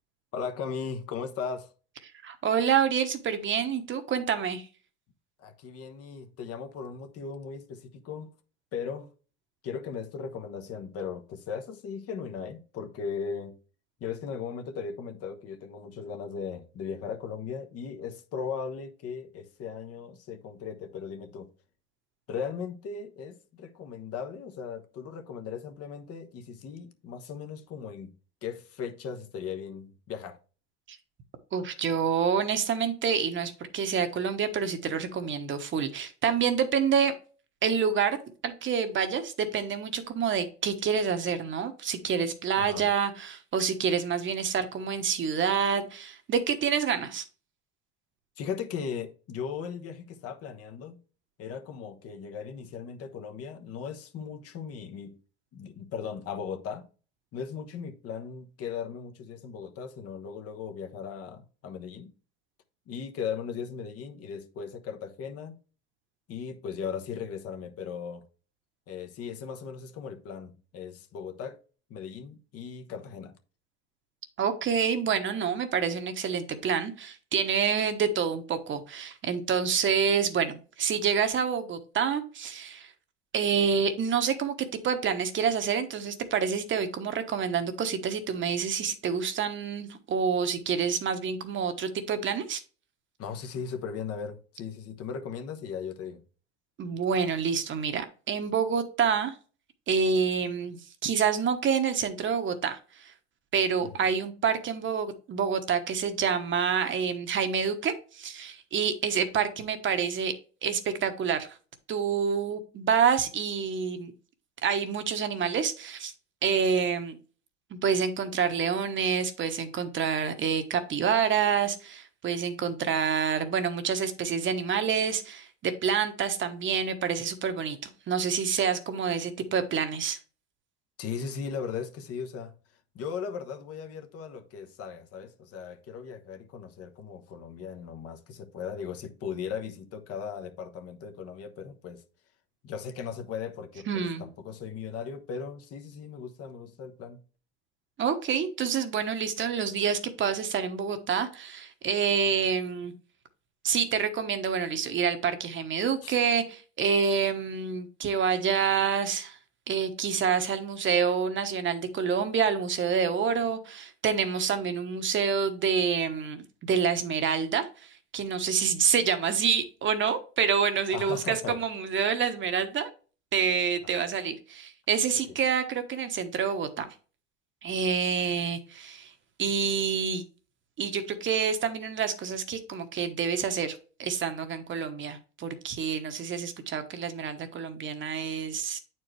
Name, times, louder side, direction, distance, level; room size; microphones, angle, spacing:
voice 1, 0.3-1.7 5.4-8.3 8.7-9.1 9.6-13.6 14.0-21.5 22.3-28.1 28.4-30.4 42.5-42.8 48.4-51.0 51.4-55.2 55.5-56.8 57.3-62.1 62.9-65.6 66.3-68.2 68.9-71.6 71.9-73.3 93.2-96.2 103.8-104.1 131.0-132.5 132.9-142.0 142.6-147.2 156.0-156.2 170.9-171.6 173.9-174.0, left 6 dB, 50° left, 1.1 m, -37 dB
voice 2, 2.2-4.7 30.9-31.0 31.5-37.1 37.6-38.2 38.4-47.2 74.4-82.9 83.3-92.6 96.8-99.4 99.9-103.1 103.5-110.3 110.6-111.6 111.9-114.1 114.6-116.1 116.4-117.2 117.7-130.2 143.9-144.2 148.0-152.9 153.6-159.4 159.7-172.9 173.3-176.9 177.6-179.1 179.4-180.2 180.8-188.8, right 7 dB, 40° right, 1.1 m, -27 dB
8.7 x 4.5 x 3.2 m
supercardioid pair, 100°, 30 cm